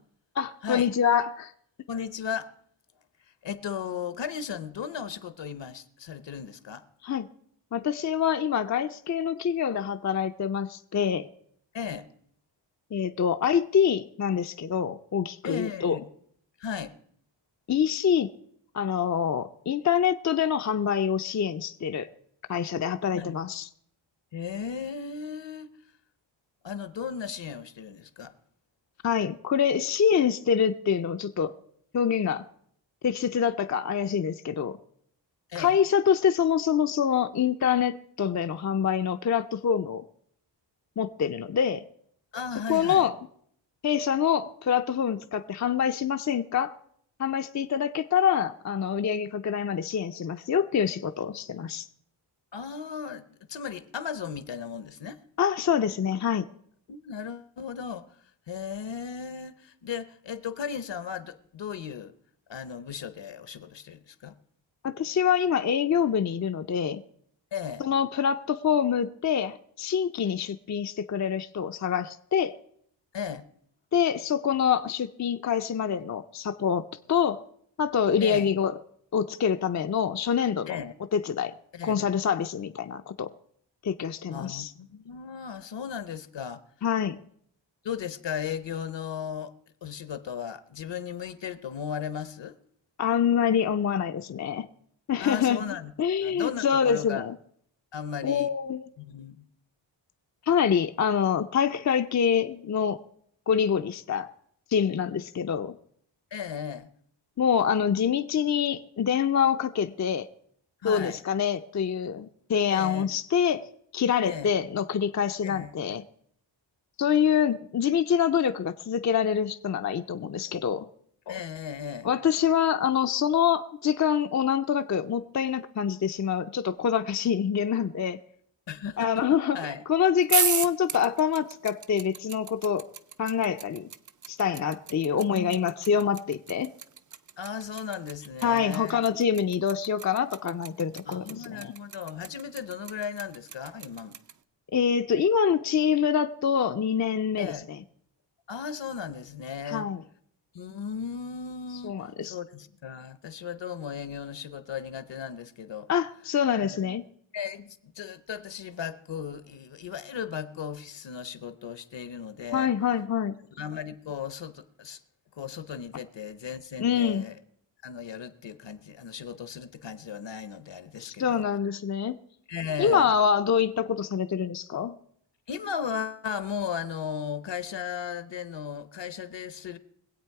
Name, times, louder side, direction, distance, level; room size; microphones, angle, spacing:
voice 1, 0.4-1.5 7.0-7.3 7.7-11.3 12.9-16.0 17.7-18.3 18.7-22.1 22.5-23.7 29.0-31.5 31.9-32.4 33.0-34.8 35.5-40.0 41.0-41.8 42.7-43.1 43.8-46.7 47.2-51.9 55.4-56.5 64.8-67.0 67.8-72.6 73.9-77.4 77.8-78.8 79.1-80.8 81.1-81.5 81.8-83.3 83.8-84.7 86.8-87.2 93.0-94.7 95.1-95.6 96.0-97.4 98.2-98.9 100.5-103.0 103.5-104.3 104.7-105.8 107.4-110.3 110.8-113.7 113.9-116.0 117.0-120.9 122.0-128.2 129.0-129.6 129.9-132.9 133.2-133.9 134.3-136.7 138.4-141.7 144.7-147.8 149.7-150.0 151.8-152.4 155.9-157.0 162.5-163.3 166.8-167.2 171.0-172.2 172.8-175.0, left 8 dB, 40° left, 0.5 m, -25 dB
voice 2, 1.9-2.5 3.4-6.8 11.7-12.1 15.4-16.1 16.6-16.9 23.1-23.4 24.3-25.7 26.6-28.3 35.5-35.8 42.3-43.1 52.5-55.2 56.9-58.1 58.5-62.1 62.5-64.3 67.5-67.8 73.1-73.4 78.2-78.5 80.7-80.9 81.7-82.2 84.3-86.6 87.8-89.5 89.8-92.6 95.2-95.9 96.2-97.3 97.9-98.5 99.0-99.4 106.3-106.9 110.8-111.2 112.7-113.1 114.2-114.5 115.4-116.0 121.3-122.1 128.7-129.3 129.5-129.8 135.1-135.7 137.4-139.0 141.0-144.2 147.4-147.7 148.5-149.9 150.5-151.9 152.2-155.9 156.6-157.0 157.3-162.7 163.6-165.0 165.4-167.4 167.8-171.5 172.5-173.1 175.5-179.8, left 7 dB, 70° left, 1.0 m, -36 dB
sound 1, 130.2-144.3, right 8 dB, 40° right, 0.5 m, -33 dB
22.0 x 8.3 x 4.7 m
wide cardioid pair, 130°, 45 cm